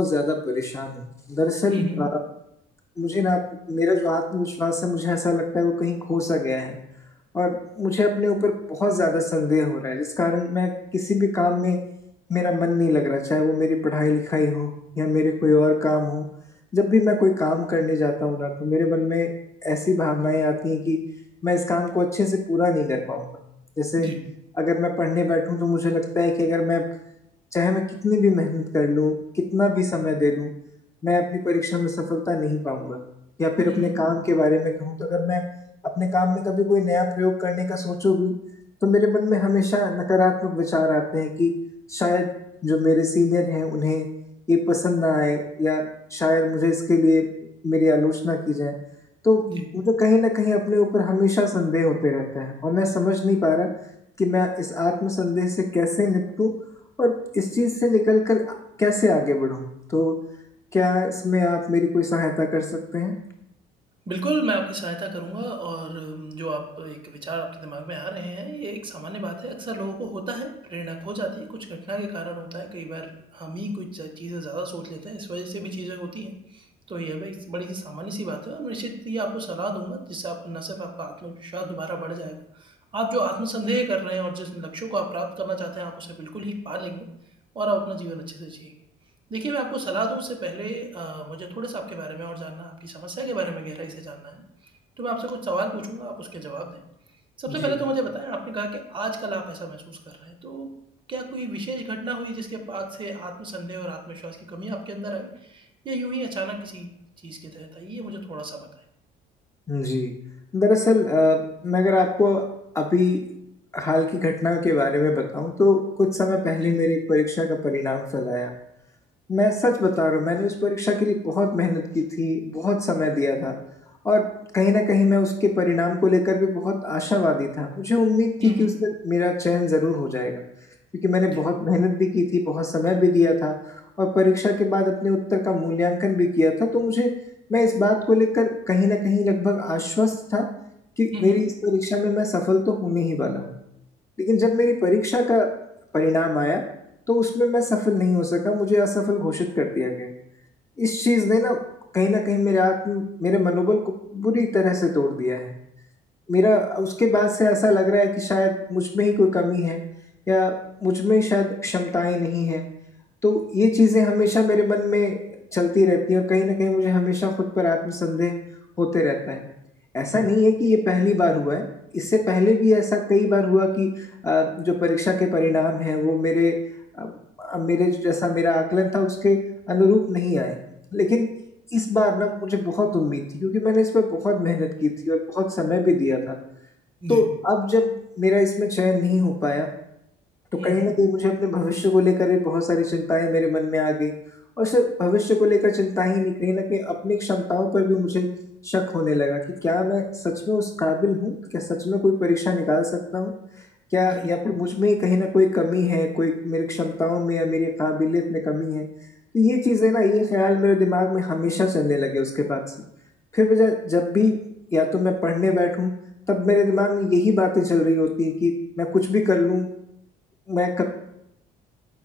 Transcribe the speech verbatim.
ज़्यादा परेशान हूँ। दरअसल मुझे ना मेरा जो आत्मविश्वास है, मुझे ऐसा लगता है वो कहीं खो सा गया है और मुझे अपने ऊपर बहुत ज़्यादा संदेह हो रहा है, जिस कारण मैं किसी भी काम में मेरा मन नहीं लग रहा, चाहे वो मेरी पढ़ाई लिखाई हो या मेरे कोई और काम हो। जब भी मैं कोई काम करने जाता हूँ ना, तो मेरे मन में ऐसी भावनाएं आती हैं कि मैं इस काम को अच्छे से पूरा नहीं कर पाऊँगा। जैसे अगर मैं पढ़ने बैठूँ तो मुझे लगता है कि अगर मैं चाहे मैं कितनी भी मेहनत कर लूँ, कितना भी समय दे लूँ, मैं अपनी परीक्षा में सफलता नहीं पाऊँगा। या फिर अपने काम के बारे में कहूँ तो अगर मैं अपने काम में कभी कोई नया प्रयोग करने का सोचूँ भी, तो मेरे मन में हमेशा नकारात्मक विचार आते हैं कि शायद जो मेरे सीनियर हैं उन्हें ये पसंद ना आए, या शायद मुझे इसके लिए मेरी आलोचना की जाए। तो मुझे कहीं ना कहीं अपने ऊपर हमेशा संदेह होते रहता है और मैं समझ नहीं पा रहा कि मैं इस आत्मसंदेह से कैसे निपटूं और इस चीज़ से निकलकर कैसे आगे बढ़ूं। तो क्या इसमें आप मेरी कोई सहायता कर सकते हैं? बिल्कुल, मैं आपकी सहायता करूँगा। और जो आप एक विचार आपके दिमाग में आ रहे हैं, ये एक सामान्य बात है, अक्सर लोगों को होता है, प्रेरणा खो जाती है, कुछ घटना के कारण होता है। कई बार हम ही कुछ चीज़ें ज़्यादा सोच लेते हैं, इस वजह से भी चीज़ें होती हैं। तो ये भी बड़ी ही सामान्य सी बात है और निश्चित ही आपको सलाह दूँगा जिससे आप न सिर्फ आपका आत्मविश्वास दोबारा बढ़ जाएगा, आप जो आत्मसंदेह कर रहे हैं और जिस लक्ष्यों को आप प्राप्त करना चाहते हैं, आप उसे बिल्कुल ही पा लेंगे और आप अपना जीवन अच्छे से जिएंगे। देखिए, मैं आपको सलाह दूँ उससे पहले आ, मुझे थोड़ा सा आपके बारे में और जानना, आपकी समस्या के बारे में गहराई से जानना है। तो मैं आपसे कुछ सवाल पूछूंगा, आप उसके जवाब दें। सबसे पहले तो मुझे बताएं, आपने कहा कि आजकल आप ऐसा महसूस कर रहे हैं, तो क्या कोई विशेष घटना हुई जिसके बाद से आत्मसंदेह और आत्मविश्वास की कमी आपके अंदर आई, या यूँ ही अचानक किसी चीज़ के तहत आई? ये मुझे थोड़ा सा बताएं। जी, दरअसल मैं अगर आपको अभी हाल की घटना के बारे में बताऊं तो कुछ समय पहले मेरी परीक्षा का परिणाम फल आया। मैं सच बता रहा हूँ, मैंने उस परीक्षा के लिए बहुत मेहनत की थी, बहुत समय दिया था और कहीं ना कहीं मैं उसके परिणाम को लेकर भी बहुत आशावादी था। मुझे उम्मीद थी कि उसमें मेरा चयन ज़रूर हो जाएगा, क्योंकि मैंने बहुत मेहनत भी की थी, बहुत समय भी दिया था और परीक्षा के बाद अपने उत्तर का मूल्यांकन भी किया था। तो मुझे मैं इस बात को लेकर कहीं ना कहीं लगभग आश्वस्त था कि मेरी इस परीक्षा में मैं सफल तो होने ही वाला हूँ। लेकिन जब मेरी परीक्षा का परिणाम आया तो उसमें मैं सफल नहीं हो सका, मुझे असफल घोषित कर दिया गया। इस चीज़ ने ना कहीं ना कहीं मेरे आत्म मेरे मनोबल को बुरी तरह से तोड़ दिया है। मेरा उसके बाद से ऐसा लग रहा है कि शायद मुझ में ही कोई कमी है या मुझ में शायद क्षमताएं नहीं हैं। तो ये चीज़ें हमेशा मेरे मन में चलती रहती हैं और कहीं ना कहीं मुझे हमेशा खुद पर आत्मसंदेह होते रहता है। ऐसा नहीं है कि ये पहली बार हुआ है, इससे पहले भी ऐसा कई बार हुआ कि जो परीक्षा के परिणाम हैं वो मेरे मेरे जैसा मेरा आकलन था उसके अनुरूप नहीं आए। लेकिन इस बार ना मुझे बहुत उम्मीद थी, क्योंकि मैंने इस पर बहुत मेहनत की थी और बहुत समय भी दिया था। तो अब जब मेरा इसमें चयन नहीं हो पाया तो कहीं ना कहीं मुझे अपने भविष्य को लेकर भी बहुत सारी चिंताएं मेरे मन में आ गई और सिर्फ भविष्य को लेकर चिंता ही नहीं, कहीं ना कहीं अपनी क्षमताओं पर भी मुझे शक होने लगा कि क्या मैं सच में उस काबिल हूँ, क्या सच में कोई परीक्षा निकाल सकता हूँ क्या, या फिर मुझ में कहीं ना कोई कमी है, कोई मेरी क्षमताओं में या मेरी काबिलियत में कमी है। तो ये चीज़ें ना, ये ख्याल मेरे दिमाग में हमेशा चलने लगे उसके बाद से। फिर मुझे जब भी या तो मैं पढ़ने बैठूँ तब मेरे दिमाग में यही बातें चल रही होती हैं कि मैं कुछ भी कर लूँ, मैं कब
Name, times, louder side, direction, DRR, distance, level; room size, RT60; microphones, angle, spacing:
voice 1, 0.0-2.1 3.0-3.4 3.7-6.8 7.3-11.8 12.3-16.3 16.7-19.3 19.6-21.0 21.4-23.3 23.8-24.1 24.6-26.8 27.5-30.5 31.0-33.0 33.4-35.4 36.0-38.3 38.8-41.5 41.9-42.3 42.6-44.1 44.5-45.8 46.1-48.7 49.2-49.4 49.7-53.7 54.2-56.5 57.0-58.4 58.8-59.6 59.9-60.1 60.7-63.1 97.5-97.7 109.7-110.1 110.5-112.5 112.7-113.3 113.7-118.5 119.3-123.6 124.0-124.3 124.5-130.4 131.0-137.1 137.5-140.4 141.0-143.5 144.2-145.5 145.9-146.6 147.1-150.1 150.8-151.6 151.9-155.5 156.3-159.8 160.3-162.6 163.2-165.2 165.5-168.4 168.8-169.5 169.9-171.7 171.9-176.5 176.9-177.1 177.4-179.4 179.7-180.6 180.9-181.3 181.7-186.4 187.1-189.7 190.6-194.1 194.6-198.3 198.6-203.3 203.9-208.8 209.3-212.7 213.3-214.4 214.7-215.9 216.3-219.7 220.5-220.8, left 3 dB, 15° left, 1 dB, 0.3 m, -22 dB
voice 2, 1.7-2.0 24.0-24.2 33.7-34.0 49.5-49.6 64.1-87.1 87.5-88.7 89.3-94.4 95.0-96.8 97.4-100.7 101.1-106.9 107.2-108.7 116.6-116.8 128.4-128.7 131.3-131.4 141.1-141.4 187.0-187.2 190.5-190.9 204.1-204.3, right 2 dB, 30° right, 5 dB, 0.6 m, -31 dB
4.7 x 3.9 x 2.3 m, 0.80 s
cardioid pair, 110°, 17 cm